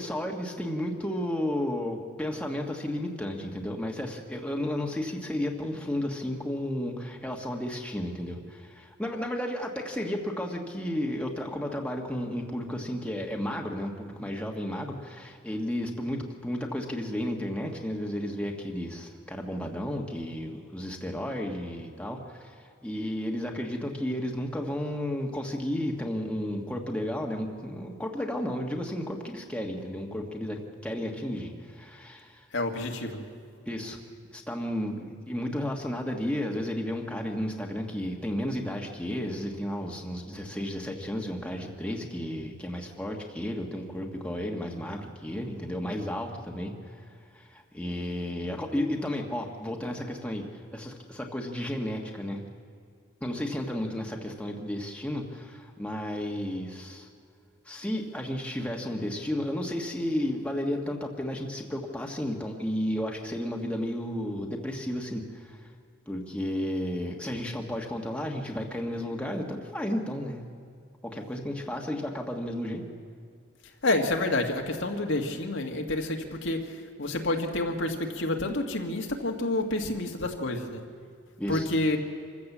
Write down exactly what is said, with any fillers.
pessoal, eles têm muito pensamento assim limitante, entendeu? Mas essa, eu, eu não sei se seria tão fundo assim com relação a destino, entendeu? Na, na verdade, até que seria, por causa que, eu tra como eu trabalho com um público assim que é, é magro, né? Um público mais jovem e magro, eles, por, muito, por muita coisa que eles veem na internet, né? Às vezes eles veem aqueles cara bombadão, que os esteroides e tal, e eles acreditam que eles nunca vão conseguir ter um, um corpo legal, né? Um, um corpo legal não, eu digo assim, um corpo que eles querem, entendeu? Um corpo que eles querem atingir. É o objetivo. Isso. Está muito relacionado ali, às vezes ele vê um cara no Instagram que tem menos idade que ele, às vezes ele tem lá uns, uns dezesseis, dezessete anos, e um cara de treze que, que é mais forte que ele, ou tem um corpo igual a ele, mais magro que ele, entendeu? Mais alto também. E, e, e também, ó, voltando a essa questão aí, essa, essa coisa de genética, né? Eu não sei se entra muito nessa questão aí do destino, mas se a gente tivesse um destino, eu não sei se valeria tanto a pena a gente se preocupar assim, então, e eu acho que seria uma vida meio depressiva assim, porque se a gente não pode controlar, a gente vai cair no mesmo lugar, então faz então, né? Qualquer coisa que a gente faça, a gente vai acabar do mesmo jeito. É, isso é verdade. A questão do destino é interessante porque você pode ter uma perspectiva tanto otimista quanto pessimista das coisas, né? Isso. Porque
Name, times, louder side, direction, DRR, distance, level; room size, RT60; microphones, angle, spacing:
voice 1, 0.0-32.4 33.7-34.0 34.3-52.4 53.2-57.1 57.6-65.7 66.1-70.4 71.0-72.8 81.4-81.7, left 1 dB, 5° left, 1 dB, 1.5 m, -33 dB
voice 2, 32.5-33.2 73.8-76.6 77.0-80.8 81.5-82.0, left 2 dB, 70° left, 2 dB, 1.9 m, -28 dB
26.0 x 15.0 x 7.4 m, 2.3 s
head